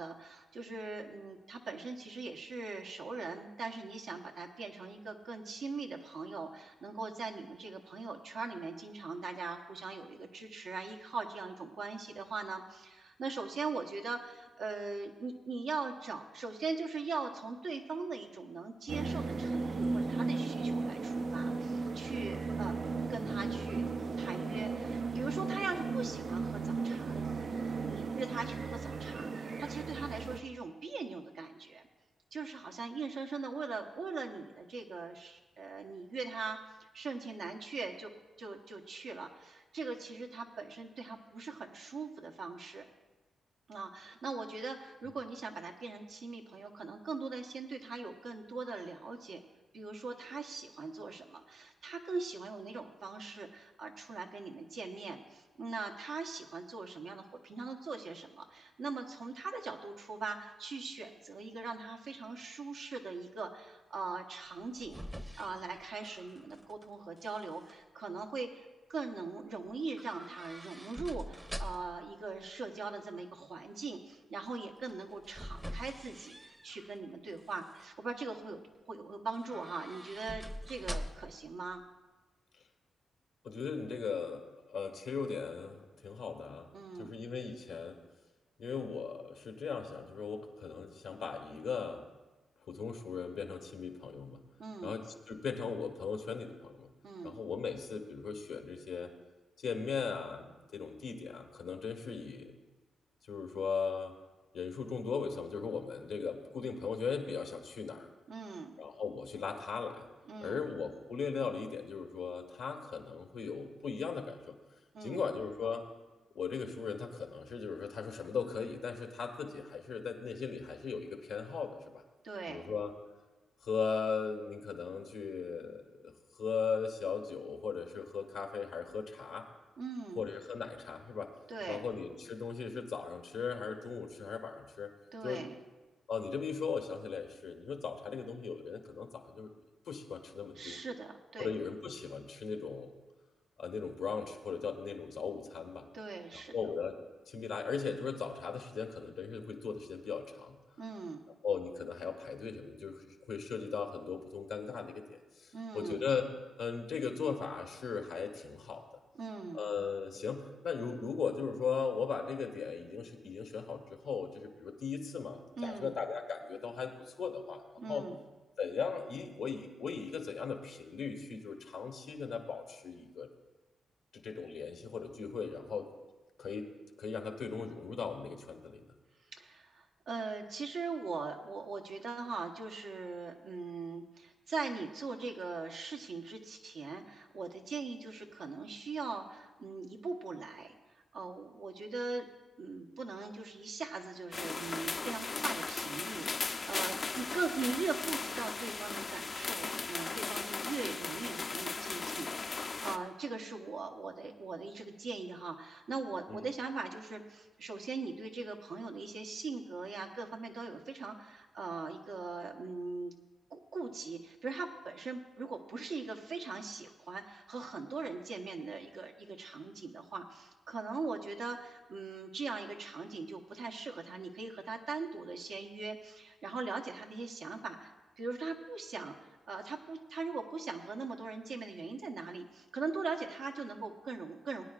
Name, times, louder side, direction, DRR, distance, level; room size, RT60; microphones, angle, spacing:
voice 1, 0.0-22.8 23.1-23.8 24.2-31.8 32.3-36.6 36.9-38.1 38.4-42.9 43.7-49.4 49.7-65.0 65.4-78.6 78.9-81.8 86.7-87.2 94.6-94.9 97.0-97.3 108.3-108.7 110.3-110.7 114.9-115.3 122.2-122.7 129.8-130.2 131.5-131.8 135.1-135.6 140.6-141.5 145.9-146.6 150.8-151.2 155.5-156.0 159.1-159.6 165.6-165.9 167.8-168.2 179.3-190.7 191.1-192.3 192.6-213.1 213.5-234.6, right 4 dB, 75° right, 2 dB, 1.1 m, -41 dB
sound 1, 18.9-30.4, right 4 dB, 60° right, 0.5 m, -36 dB
voice 2, 23.0-23.5 83.4-86.7 87.0-88.0 88.6-92.0 92.7-94.4 94.8-96.9 97.2-99.1 99.6-102.6 103.3-104.1 104.5-108.1 108.8-110.1 110.4-114.6 115.0-115.8 116.3-122.0 122.5-122.9 123.6-129.5 130.2-131.3 131.7-134.9 135.2-135.5 136.1-139.5 139.9-140.8 141.4-142.9 143.6-145.9 146.3-146.9 147.3-150.6 151.4-156.3 156.6-158.8 159.5-168.1 168.6-173.3 174.1-175.9 176.4-176.7 177.0-178.8 206.3-206.4, left 5 dB, 80° left, 4 dB, 1.3 m, -38 dB
sound 2, 64.5-66.9 67.2-67.7 69.9-72.1 74.8-77.0 77.4-77.9 79.3-81.4 81.7-81.8, equal, 10° right, 0.8 m, -45 dB
sound 3, 194.3-203.0, left 4 dB, 45° left, 0.5 m, -37 dB
20.0 x 9.6 x 2.4 m, 1.2 s
cardioid pair, 60°, 0 cm